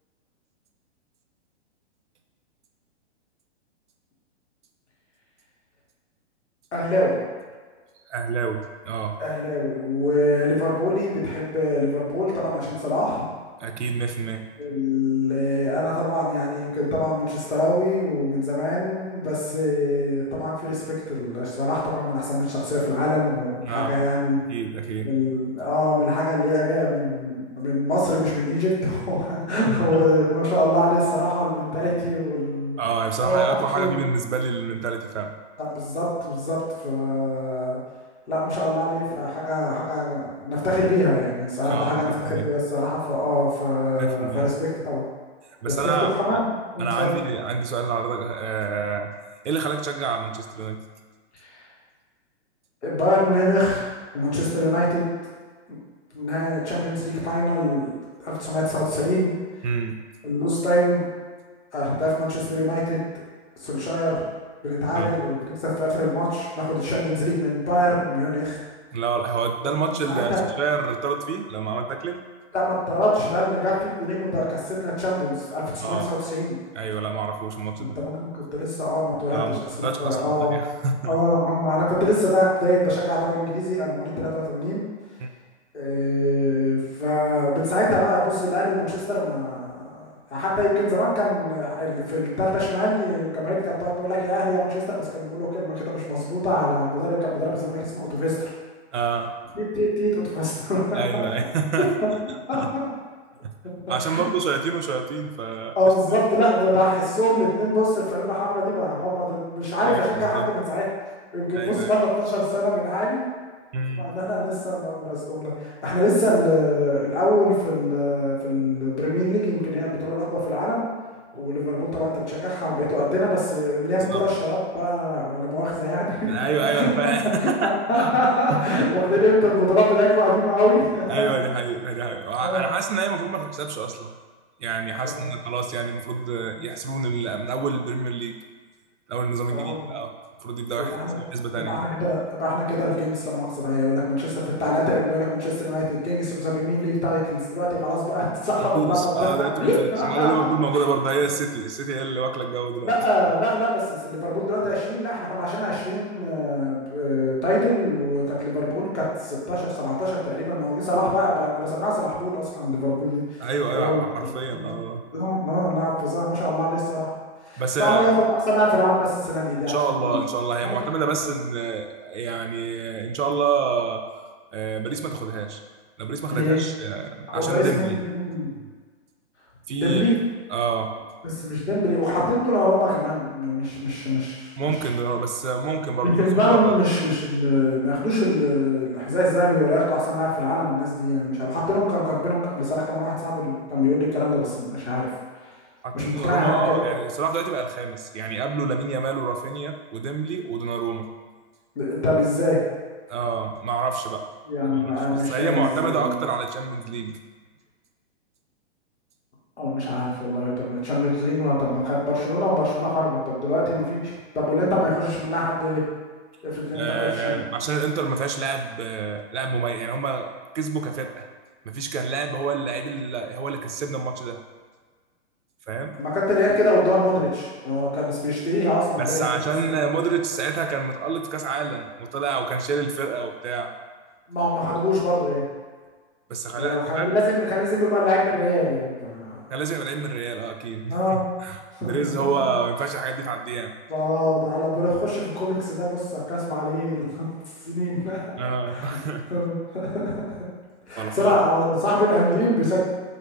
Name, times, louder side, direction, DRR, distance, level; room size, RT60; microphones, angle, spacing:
voice 1, 6.7-7.2 9.2-13.3 14.6-24.4 25.0-32.8 33.2-33.9 35.6-36.6 36.8-37.8 38.3-45.0 45.6-46.5 46.7-47.1 52.8-53.8 54.1-55.1 55.7-55.8 56.1-59.4 60.2-61.0 61.7-63.0 63.6-64.2 64.6-68.6 69.6-70.5 72.5-76.6 77.8-80.5 81.1-84.8 85.7-90.0 90.3-98.5 99.5-101.2 102.0-102.1 102.5-102.9 104.0-104.2 105.8-110.9 111.3-113.3 114.0-120.9 121.3-126.3 126.7-131.3 132.4-132.7 135.1-135.3 136.5-136.6 139.5-139.9 140.8-141.1 141.5-149.1 149.4-150.3 152.8-163.5 163.7-164.0 164.5-164.8 165.1-167.1 167.5-170.2 170.6-171.1 176.3-176.6 177.3-178.5 179.8-180.2 181.2-184.7 186.0-195.1 195.9-196.8 201.7-202.6 204.5-206.2 209.6-215.8 216.4-217.4 226.0-229.3 229.6-229.8 234.3-235.4 236.6-239.4 240.9-241.2 241.8-242.3 243.9-247.3 247.6-248.2 248.7-249.0 249.3-250.1 250.9-252.8, left 1 dB, 75° left, -5 dB, 1.1 m, -24 dB
voice 2, 8.1-9.2 13.6-14.5 23.7-24.1 24.5-25.1 29.7-30.1 32.8-35.3 41.7-42.5 44.0-44.5 45.6-46.1 46.8-49.1 49.4-50.8 59.6-60.0 65.0-65.1 68.9-72.2 75.8-76.1 76.7-78.0 79.3-81.2 85.2-85.3 98.9-99.3 101.0-101.9 102.3-102.7 103.4-103.5 103.9-105.8 109.8-110.5 111.5-111.9 113.7-114.1 124.1-124.2 126.3-128.1 128.5-128.9 131.1-134.1 134.6-138.3 139.1-140.1 140.4-141.8 148.6-152.9 163.4-165.0 167.6-168.1 169.7-174.0 174.5-175.6 176.0-178.0 179.7-180.2 180.5-180.9 184.6-186.8 195.8-201.1 203.1-204.2 204.6-207.2 216.7-221.3 221.6-224.4 225.7-226.0 229.0-233.7 236.3-237.2 239.5-243.7 248.4-249.3 251.0-251.4, right 5 dB, 80° right, 5 dB, 0.5 m, -27 dB
3.0 x 2.4 x 3.0 m, 1.4 s
figure-of-eight pair, 120°, 35 cm